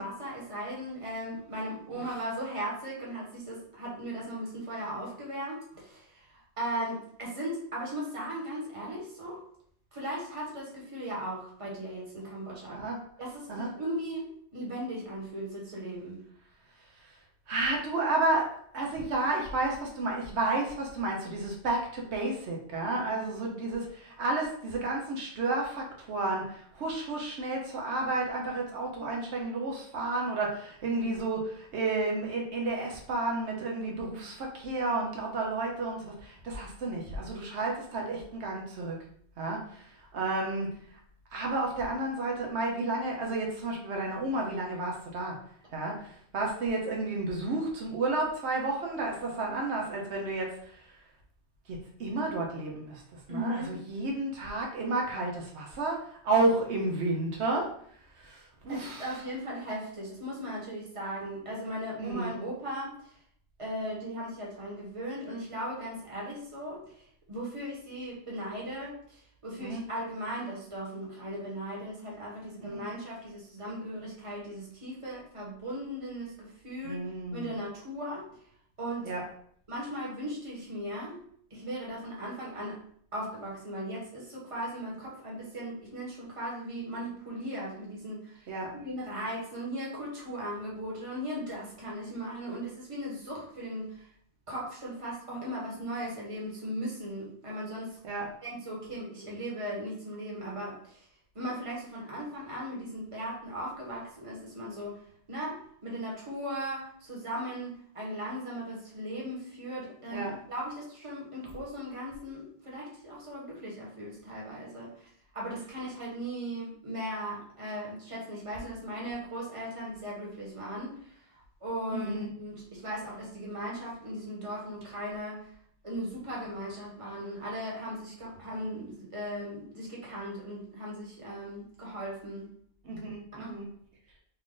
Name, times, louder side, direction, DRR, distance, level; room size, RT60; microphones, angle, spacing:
voice 1, 0.0-6.2 6.6-9.4 9.9-12.8 13.2-16.2 23.0-23.2 53.3-53.7 58.7-62.9 63.6-66.8 67.3-77.1 77.3-78.3 78.8-79.1 79.7-81.2 81.5-82.8 83.1-88.5 88.7-94.0 94.5-97.9 98.4-101.0 101.3-105.0 105.3-115.1 115.3-120.9 121.6-125.4 125.8-132.5 133.4-133.5, equal, 30° right, -4 dB, 1.1 m, -37 dB
voice 2, 17.5-39.0 39.4-40.7 41.3-45.4 45.7-51.0 51.7-57.7 58.2-59.2 62.0-62.4 69.6-69.8 72.6-72.8 76.8-77.5 79.0-79.2 88.5-88.8 98.0-98.3 110.1-110.4 121.9-122.3 132.8-133.7, right 2 dB, 80° right, 0 dB, 1.0 m, -32 dB
3.3 x 2.5 x 3.7 m, 0.62 s
omnidirectional pair, 1.1 m